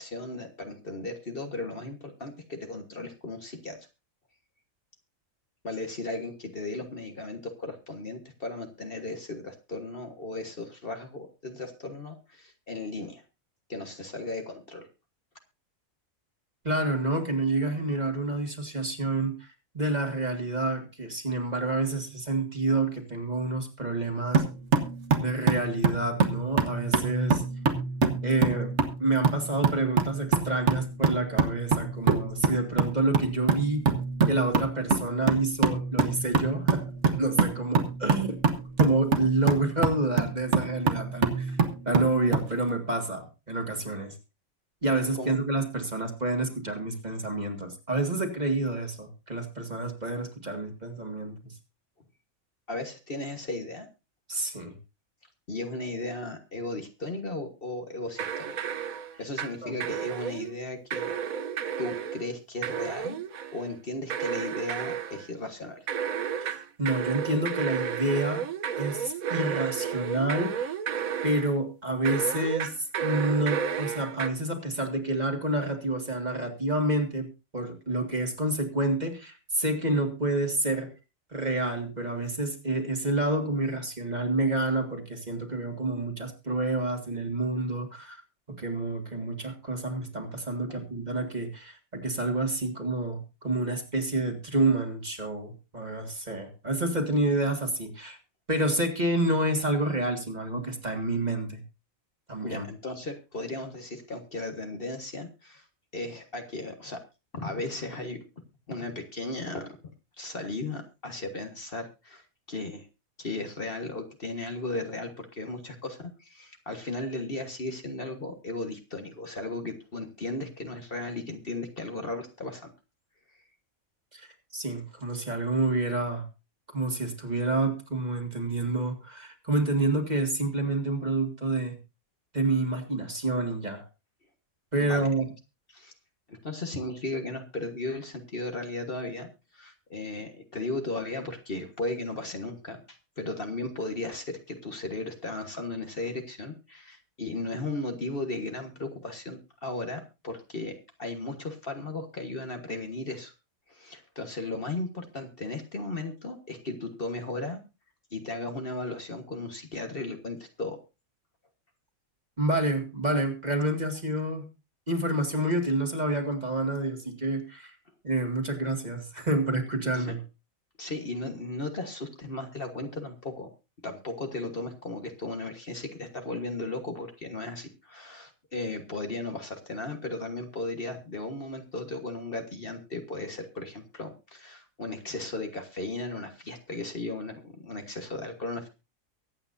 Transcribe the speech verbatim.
para entenderte y todo, pero lo más importante es que te controles con un psiquiatra. Vale decir, alguien que te dé los medicamentos correspondientes para mantener ese trastorno o esos rasgos de trastorno en línea, que no se salga de control. Claro, ¿no? Que no llegue a generar una disociación de la realidad, que sin embargo a veces he sentido que tengo unos problemas de realidad, ¿no? A veces eh, me han pasado preguntas extrañas por la cabeza, como si de pronto lo que yo vi que la otra persona hizo, lo hice yo. No sé cómo, cómo logro dudar de esa realidad tan, tan obvia, pero me pasa en ocasiones. Y a veces pienso que las personas pueden escuchar mis pensamientos. A veces he creído eso, que las personas pueden escuchar mis pensamientos. ¿A veces tienes esa idea? Sí. ¿Y es una idea egodistónica o, o egocentrónica? ¿Eso significa que es una idea que tú crees que es real o entiendes que la idea es irracional? No, yo entiendo que la idea es irracional, pero a veces no, o sea, a veces a pesar de que el arco narrativo sea narrativamente por lo que es consecuente, sé que no puede ser real, pero a veces e- ese lado como irracional me gana porque siento que veo como muchas pruebas en el mundo o que, mu- que muchas cosas me están pasando que apuntan a que, a que es algo así como, como una especie de Truman Show, o no sé. A veces he tenido ideas así, pero sé que no es algo real, sino algo que está en mi mente Ya, también. entonces podríamos decir que aunque la tendencia es a que, o sea, a veces hay una pequeña salida hacia pensar que, que es real o que tiene algo de real porque ve muchas cosas, al final del día sigue siendo algo egodistónico, o sea, algo que tú entiendes que no es real y que entiendes que algo raro está pasando. Sí, como si algo me hubiera, como si estuviera como entendiendo, como entendiendo que es simplemente un producto de, de mi imaginación y ya. Pero Vale, entonces significa que no has perdido el sentido de realidad todavía. Eh, te digo todavía porque puede que no pase nunca, pero también podría ser que tu cerebro esté avanzando en esa dirección y no es un motivo de gran preocupación ahora porque hay muchos fármacos que ayudan a prevenir eso. Entonces, lo más importante en este momento es que tú tomes hora y te hagas una evaluación con un psiquiatra y le cuentes todo. vale, vale, realmente ha sido información muy útil, no se la había contado a nadie, así que eh, muchas gracias por escucharme. Sí, y no, no te asustes más de la cuenta tampoco. Tampoco te lo tomes como que esto es una emergencia y que te estás volviendo loco porque no es así. Eh, podría no pasarte nada, pero también podrías de un momento a otro con un gatillante, puede ser por ejemplo un exceso de cafeína en una fiesta, qué sé yo, una- un exceso de alcohol en una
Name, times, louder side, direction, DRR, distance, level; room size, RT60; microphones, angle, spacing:
voice 1, 0.0-3.9 5.6-13.2 13.7-14.9 45.2-45.4 52.7-53.9 55.5-58.6 59.2-61.2 61.8-63.2 63.5-65.9 90.7-90.8 102.4-105.7 105.9-107.0 107.3-108.2 108.7-109.8 110.2-112.9 113.2-122.7 134.8-135.1 135.7-135.9 136.3-139.3 139.5-153.3 153.7-157.6 158.1-160.8 169.9-170.2 170.8-173.5 173.8-188.7, left 2 dB, 45° left, 5 dB, 1.7 m, -36 dB
voice 2, 16.6-19.5 19.7-24.4 25.2-27.4 28.2-28.7 29.0-33.9 34.3-38.4 38.8-41.6 41.9-44.1 44.8-51.5 54.3-54.8 59.6-59.7 66.4-68.5 68.8-70.7 71.2-80.9 81.3-88.2 88.5-98.2 98.5-101.6 102.3-102.7 124.1-124.3 124.5-126.3 126.7-131.8 132.3-133.8 134.7-135.3 162.4-164.4 164.9-167.8 168.0-170.2, right 2 dB, 30° right, 4 dB, 2.3 m, -28 dB
sound 1, 24.3-42.5, right 5 dB, 60° right, 1.6 m, -26 dB
sound 2, 58.2-59.6 59.8-60.5 60.9-62.3 62.6-63.7 64.1-65.3 65.9-71.6 72.1-74.3, right 8 dB, 85° right, 1.3 m, -32 dB
23.5 x 8.8 x 2.7 m, 0.28 s
omnidirectional pair, 1.4 m